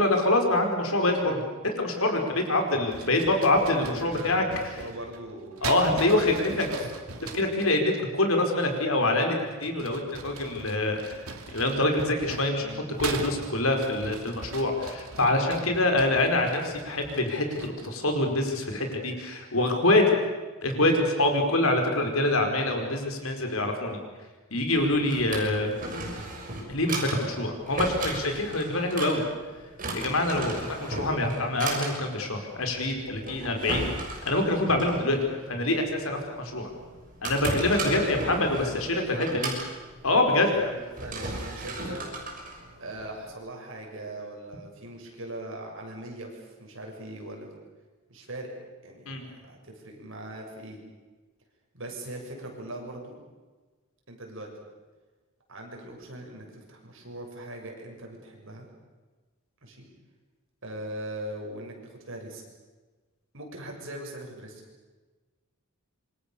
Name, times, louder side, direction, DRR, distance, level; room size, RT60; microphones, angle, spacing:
voice 1, 0.0-4.4 5.6-6.6 7.3-12.6 13.0-20.2 20.6-24.0 24.5-25.7 26.7-29.2 29.9-33.9 34.2-36.7 37.2-38.6 39.1-39.5 40.0-40.5 49.1-49.3, left 2 dB, 75° left, 4 dB, 4.9 m, -25 dB
sound 1, 2.9-7.7 9.5-18.1, right 4 dB, 85° right, 2.7 m, -40 dB
voice 2, 3.8-5.6 6.3-7.0 12.6-12.9 37.8-39.5 40.3-42.1 42.8-47.5 48.1-48.5 48.8-49.1 49.5-50.8 51.7-53.1 54.1-54.5 55.5-58.7 59.6-59.9 60.6-62.4 63.3-64.6, right 1 dB, 60° right, 1 dB, 7.1 m, -40 dB
Drawer open or close, 24.8-43.3, right 2 dB, 40° right, 6.4 m, -36 dB
27.5 x 25.0 x 7.0 m, 1.3 s
head